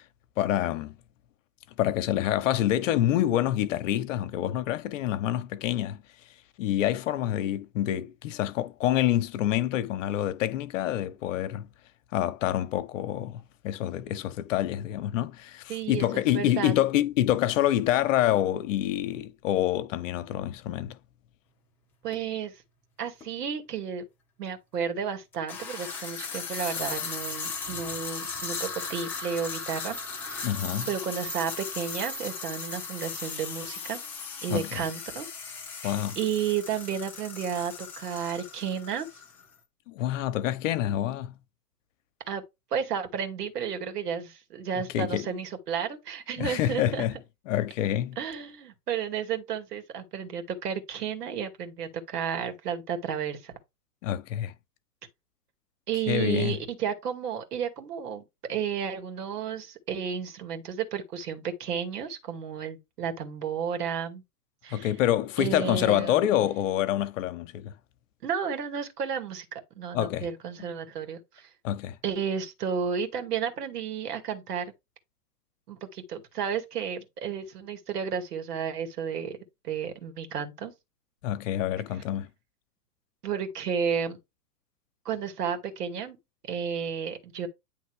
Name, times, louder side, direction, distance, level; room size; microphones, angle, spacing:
voice 1, 0.4-0.9 1.8-6.0 6.6-11.7 12.1-21.0 30.4-30.9 34.5-34.8 35.8-36.2 39.9-41.4 44.7-45.3 46.4-47.1 47.5-48.2 54.0-54.5 56.1-56.6 64.7-67.7 69.9-70.3 71.6-72.0 81.2-82.3, left 12 dB, 50° left, 0.9 m, -27 dB
voice 2, 15.7-16.7 22.0-22.6 23.0-24.1 24.4-30.0 30.9-34.0 34.4-35.3 35.7-39.1 42.3-42.4 42.7-47.0 48.2-53.5 55.9-58.2 58.5-64.2 64.6-64.9 65.4-66.5 68.2-69.5 69.8-71.5 72.0-74.7 75.7-79.4 79.6-80.7 83.2-84.2 85.0-86.2 86.5-87.5, right 7 dB, 65° right, 2.4 m, -32 dB
sound 1, 22.1-22.2 23.2-23.3 25.3-39.4, left 4 dB, 5° left, 0.3 m, -37 dB
9.3 x 3.4 x 4.8 m
hypercardioid pair, 120°, 50 cm